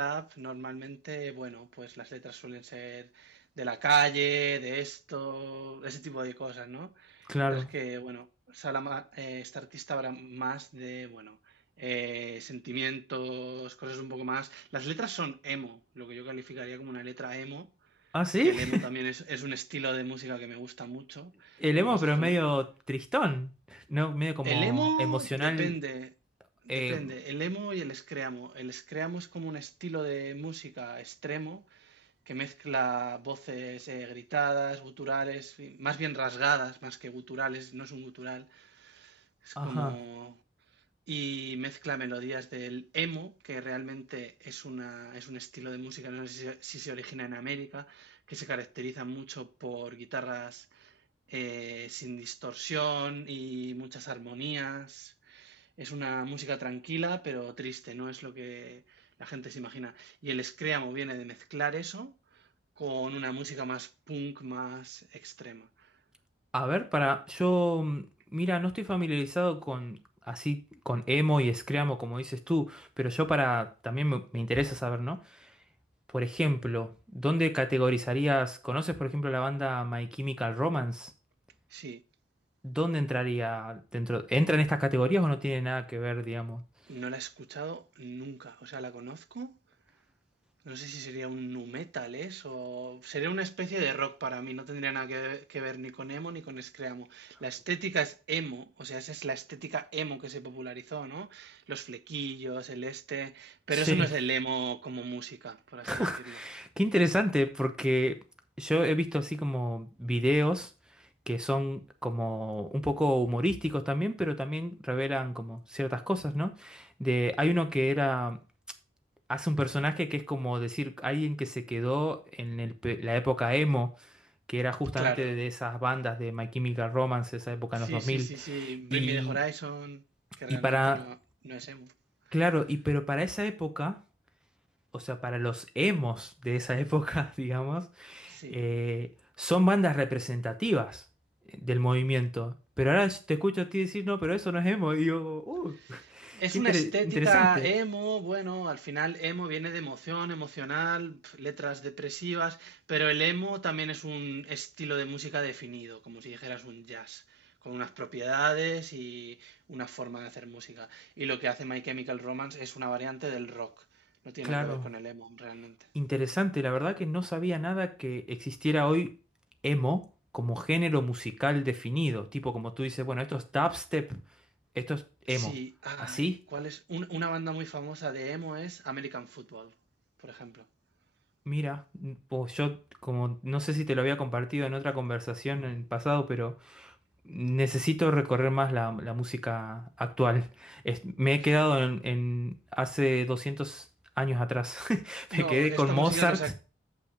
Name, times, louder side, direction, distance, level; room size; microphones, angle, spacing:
voice 1, 0.0-11.4 11.8-17.7 18.4-22.3 24.4-26.1 26.6-40.4 41.1-50.9 51.3-58.8 59.2-62.1 62.8-65.7 81.7-82.0 86.9-89.5 90.6-106.4 125.0-125.4 127.7-130.0 130.4-131.1 131.4-131.9 138.3-138.6 145.8-146.1 146.4-163.7 164.2-165.8 175.3-179.7 180.2-180.6 195.3-196.6, right 5 dB, 65° right, 0.6 m, -35 dB
voice 2, 7.3-7.7 18.1-18.9 21.6-25.7 26.7-27.1 39.6-40.0 66.5-68.1 68.3-70.0 70.3-75.2 76.1-81.1 82.6-86.6 103.7-104.1 105.8-108.2 108.6-110.7 111.3-118.4 119.3-123.9 124.5-129.4 130.5-131.0 132.3-134.0 134.9-139.1 139.4-141.0 141.5-146.4 146.7-147.7 164.4-164.9 165.9-169.1 169.6-170.1 170.3-174.2 174.7-175.0 175.3-175.5 176.0-176.4 181.5-182.8 183.0-186.9 187.2-193.9 194.2-196.4, equal, 5° right, 0.8 m, -29 dB
6.8 x 5.6 x 5.2 m
head